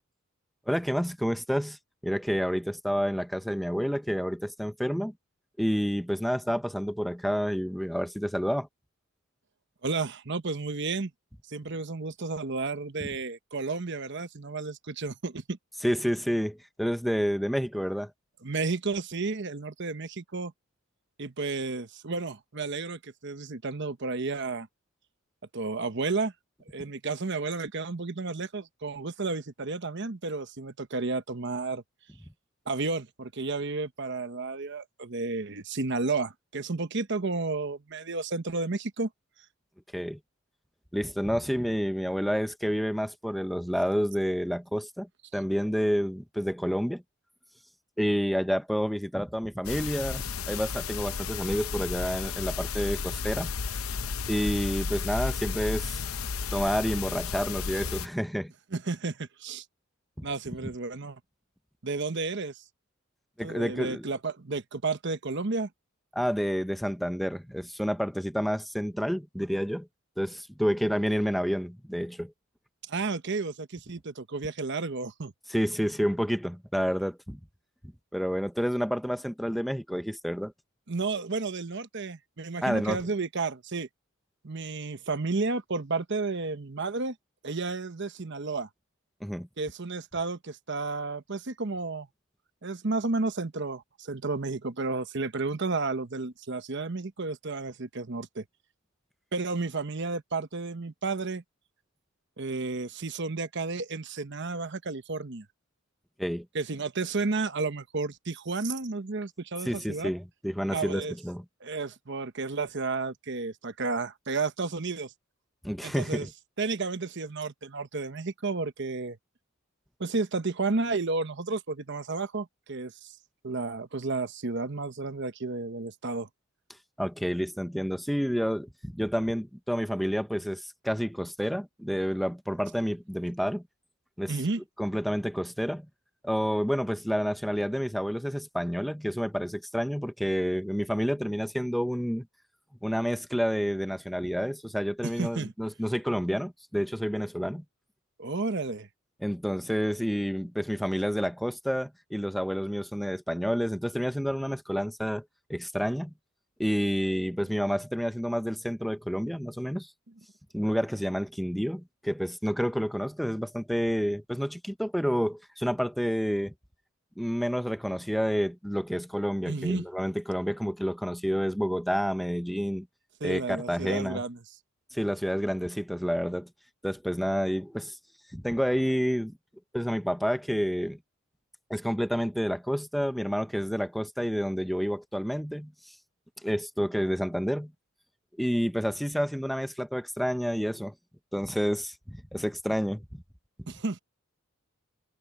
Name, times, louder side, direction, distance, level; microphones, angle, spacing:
voice 1, 0.7-1.8 2.0-5.1 5.6-8.7 15.8-18.1 39.9-40.2 40.9-47.0 48.0-53.5 54.3-56.0 56.5-58.5 60.2-60.3 63.4-64.1 66.1-69.9 70.2-72.3 75.5-77.4 78.1-80.5 82.6-83.0 89.2-89.5 106.2-106.5 109.7-111.4 115.6-116.3 127.0-133.6 134.2-134.3 134.8-135.9 136.2-142.3 142.8-147.6 149.2-155.2 155.5-156.1 156.6-159.9 160.5-166.5 167.2-172.9 173.2-174.2 174.9-176.5 176.8-178.0 178.3-179.3 179.7-181.0 181.7-185.9 186.4-187.7 188.4-190.9 191.3-193.2, equal, ahead, 0.8 m, -29 dB
voice 2, 9.8-11.1 11.5-15.6 18.4-20.5 21.2-24.7 25.5-26.3 26.7-31.8 32.7-39.1 58.7-59.6 60.2-61.2 61.8-62.6 63.4-65.7 72.9-75.3 80.9-83.9 84.4-87.1 87.4-88.7 89.6-92.1 92.6-98.4 99.3-101.4 102.4-105.5 106.5-110.1 110.7-111.1 111.6-115.1 115.8-116.3 116.6-119.2 120.0-123.2 123.4-126.3 134.3-134.6 145.2-145.5 148.2-148.9 169.5-169.9 173.2-174.4 193.7-194.0, right 3 dB, 60° right, 1.0 m, -32 dB
sound 1, 49.6-58.1, left 5 dB, 85° left, 0.7 m, -33 dB
head